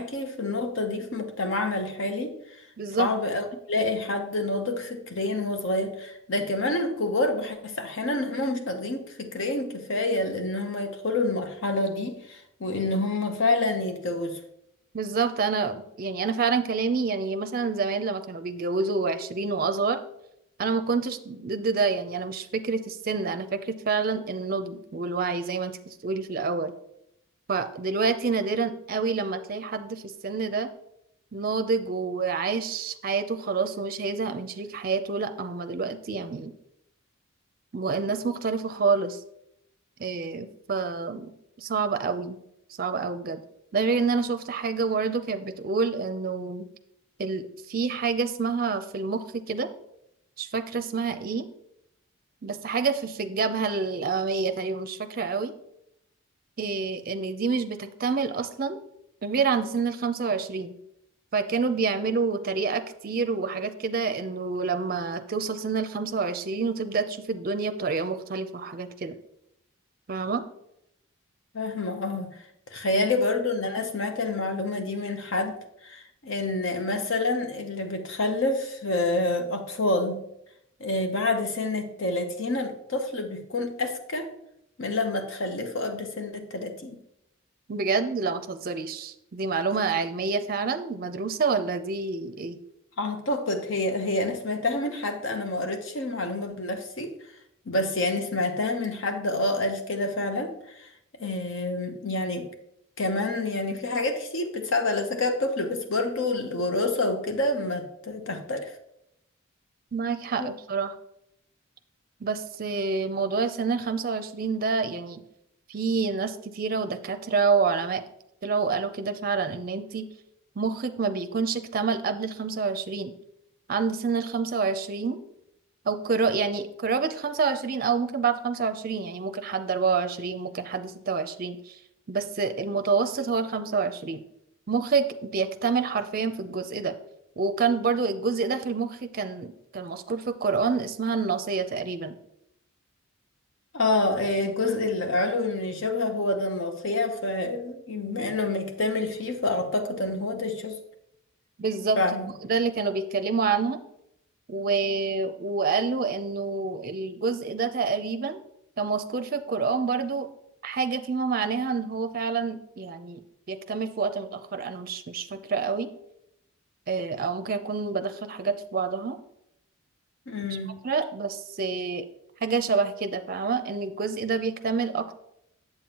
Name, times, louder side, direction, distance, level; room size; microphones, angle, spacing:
voice 1, 0.0-2.4 3.0-14.4 71.5-72.3 72.7-75.6 75.8-80.2 80.8-84.3 84.8-87.0 93.0-97.1 97.7-100.9 101.2-102.5 103.0-108.7 110.4-110.5 143.7-150.8 152.0-152.2 170.3-170.7, left 2 dB, 65° left, 0.9 m, -28 dB
voice 2, 2.8-3.1 14.9-20.0 20.6-26.7 27.5-30.7 31.3-36.5 37.7-39.2 40.0-41.3 41.6-42.4 42.8-43.4 43.7-46.7 47.2-49.7 50.4-51.5 52.4-55.5 56.6-58.8 59.2-60.7 61.3-69.2 70.1-70.4 72.9-73.1 87.7-92.6 109.9-110.9 112.2-115.2 115.7-118.0 118.4-120.1 120.6-123.1 123.7-125.2 125.9-131.7 132.1-134.2 134.7-136.9 137.4-142.2 151.6-152.0 152.5-153.8 154.5-158.4 158.8-160.3 160.6-163.2 163.5-165.9 166.9-169.2 170.8-172.1 172.4-175.1, right 4 dB, 45° right, 0.5 m, -27 dB
7.8 x 7.1 x 2.9 m
head